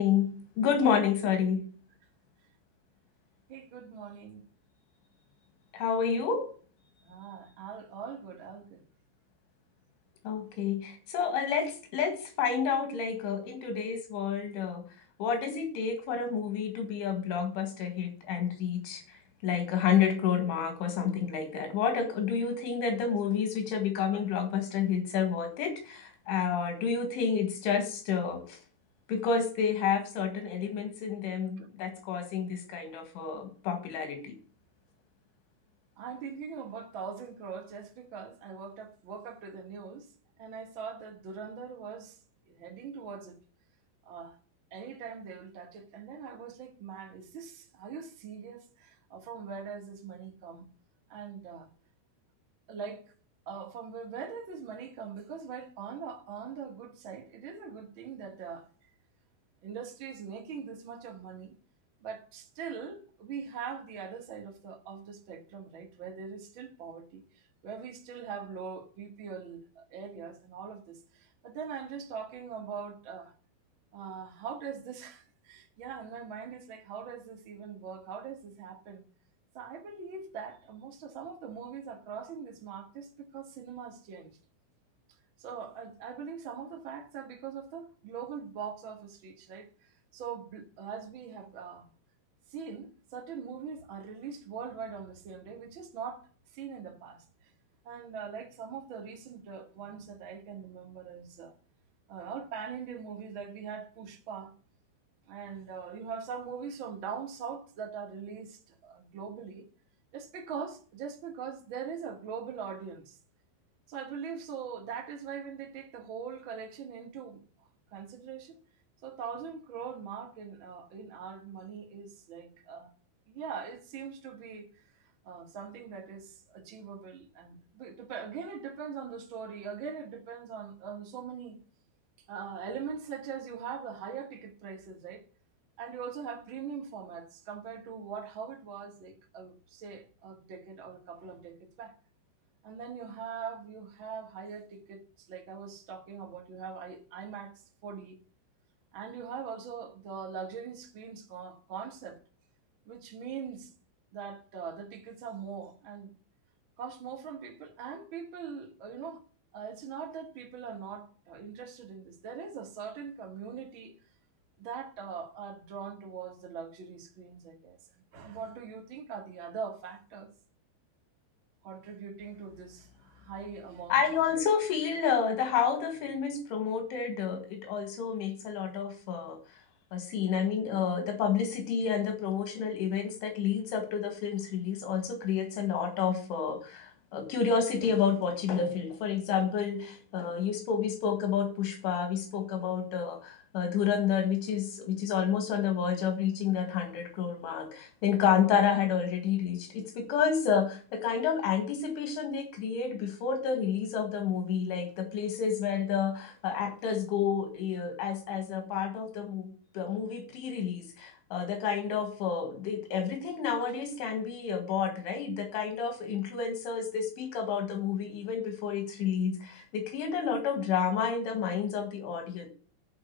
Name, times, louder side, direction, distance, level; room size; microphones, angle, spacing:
voice 1, 0.0-1.7 5.7-6.5 10.2-14.8 15.2-28.6 29.1-34.4 173.9-179.4 179.9-222.5, left 7 dB, 80° left, 4.3 m, -30 dB
voice 2, 3.5-4.5 7.0-8.8 31.6-31.7 36.0-40.1 40.4-42.2 42.5-43.4 44.0-44.3 44.7-50.7 51.1-51.7 52.7-53.0 53.4-58.7 59.6-61.6 62.0-73.3 73.9-79.0 79.5-84.3 85.4-91.9 92.5-96.3 96.5-97.2 97.8-101.5 102.1-104.5 105.3-109.7 110.1-113.2 113.9-118.6 119.0-122.9 123.3-124.7 125.2-131.6 132.3-135.2 135.8-141.9 142.6-148.2 148.9-152.2 152.8-153.7 154.1-156.1 156.8-159.2 159.5-163.9 164.6-170.3 171.6-174.0 174.3-174.4, right 6 dB, 85° right, 1.1 m, -42 dB
11.5 x 5.0 x 8.1 m
omnidirectional pair, 5.5 m